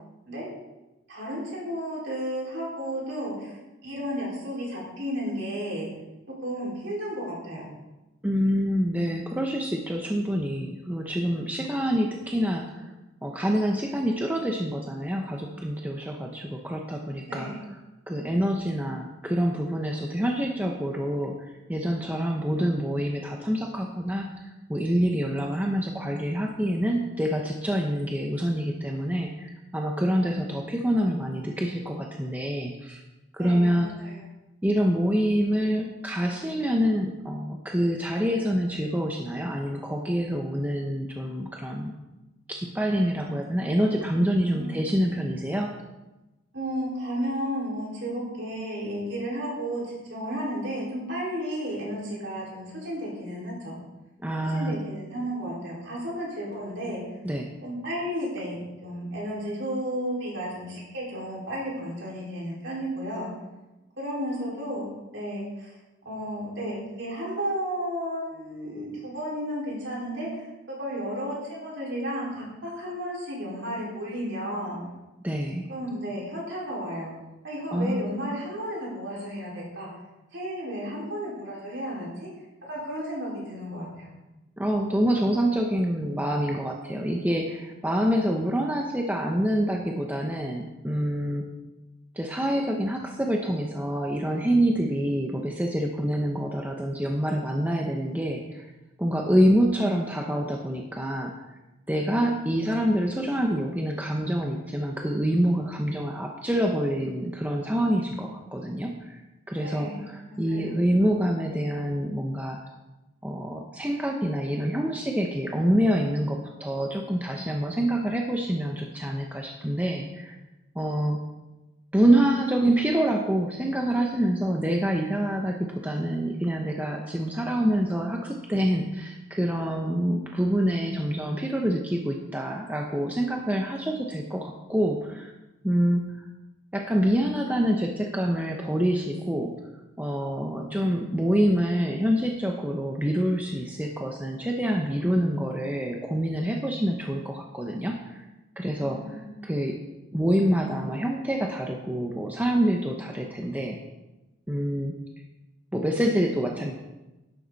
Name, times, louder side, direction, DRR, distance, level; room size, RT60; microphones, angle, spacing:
voice 1, 1.1-3.6 3.8-5.9 6.4-7.7 17.3-17.6 33.4-33.7 34.0-34.2 44.5-44.9 46.5-53.8 54.5-57.0 57.6-63.3 64.0-64.9 65.1-65.7 66.0-74.8 75.7-77.1 77.4-79.9 80.3-82.3 82.7-84.1 109.6-110.1 110.5-110.7 148.7-149.3, equal, 55° right, -5 dB, 4.9 m, -33 dB
voice 2, 8.2-12.9 13.2-17.5 18.1-33.0 33.3-33.9 34.6-41.9 42.5-45.8 54.2-54.7 57.2-57.5 75.2-75.7 77.7-78.1 84.6-91.5 92.1-98.7 99.0-101.4 101.9-109.2 109.5-112.6 113.2-120.4 120.7-121.2 121.9-135.3 135.6-136.1 136.7-139.5 140.0-148.2 148.6-149.8 150.1-153.8 154.5-154.9 155.7-156.7, equal, 10° right, 1 dB, 0.8 m, -26 dB
11.5 x 11.5 x 4.1 m, 1.0 s
head